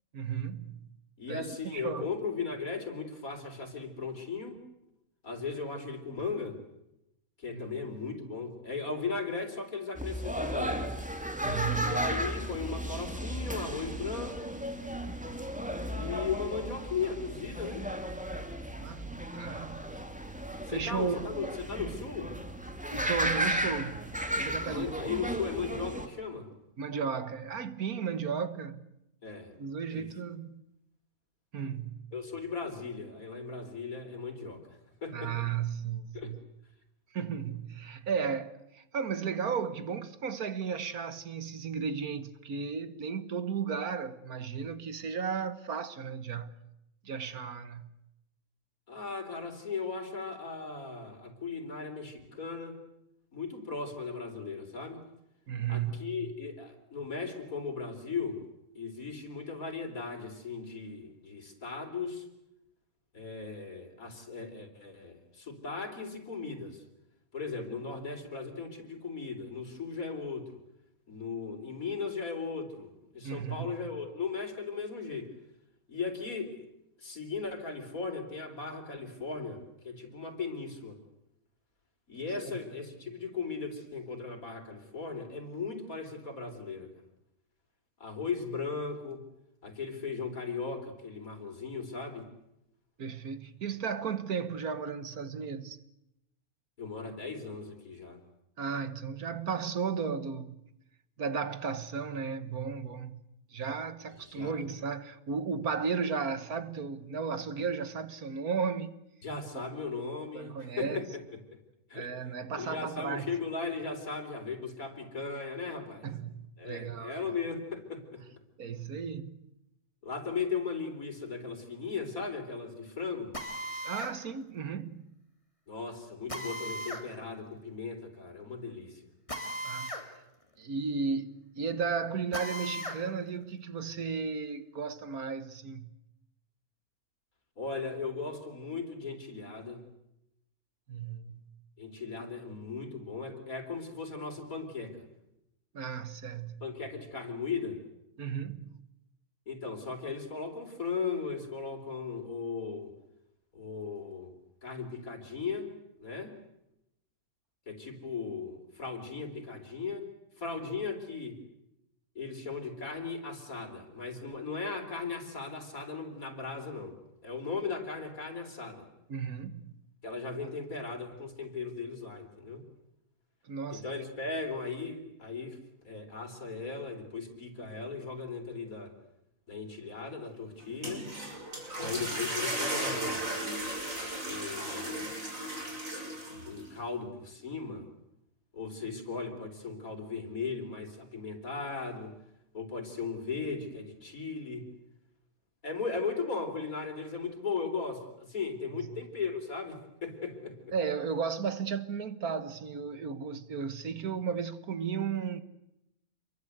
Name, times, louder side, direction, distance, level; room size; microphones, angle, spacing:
voice 1, 0.1-0.9 1.3-1.5 1.7-2.1 7.5-7.7 11.4-12.1 18.8-19.9 20.7-21.4 22.9-24.9 26.8-28.9 29.6-30.6 31.5-32.1 35.1-36.4 37.1-46.6 47.1-47.9 55.5-56.3 73.2-73.7 93.0-95.8 98.6-100.6 101.2-103.2 103.5-109.0 109.6-109.7 110.4-111.1 111.9-113.4 116.0-117.4 118.6-119.4 123.7-125.1 129.6-130.0 130.6-135.9 140.9-141.6 145.7-146.7 148.2-148.7 169.1-169.7 173.5-173.9 198.9-199.0 200.7-205.4, right 6 dB, 85° right, 1.9 m, -34 dB
voice 2, 1.2-4.6 5.2-6.6 7.4-10.9 11.8-14.6 15.9-17.9 20.6-22.4 24.6-26.5 29.2-29.5 29.9-30.1 32.1-35.3 36.1-36.4 48.9-52.8 53.3-55.0 55.7-58.4 58.7-62.2 63.1-66.8 67.3-70.6 71.1-75.3 75.9-76.7 77.0-81.0 82.1-86.9 88.0-89.3 89.6-92.3 96.8-98.2 104.3-104.6 109.2-111.1 111.3-111.4 111.9-112.1 112.6-116.1 116.6-118.2 120.0-123.3 125.7-129.0 137.6-139.9 141.8-145.1 146.6-147.8 149.5-152.9 153.5-154.3 154.6-155.7 156.0-156.4 157.7-160.1 160.4-161.4 162.2-167.0 167.2-168.9 170.0-172.6 173.7-178.9 179.5-181.1 181.8-183.4 184.2-185.1 186.4-187.9 188.5-192.1 192.5-194.7 195.6-200.7, left 5 dB, 75° left, 4.2 m, -37 dB
sound 1, 10.0-26.1, equal, 5° right, 2.4 m, -35 dB
Drill, 123.3-124.2 126.3-127.1 129.3-130.1 130.4-130.5 132.3-133.0, equal, 20° left, 3.1 m, -37 dB
sound 2, 180.6-186.7, right 1 dB, 65° right, 6.7 m, -35 dB
28.0 x 23.0 x 8.1 m
omnidirectional pair, 1.5 m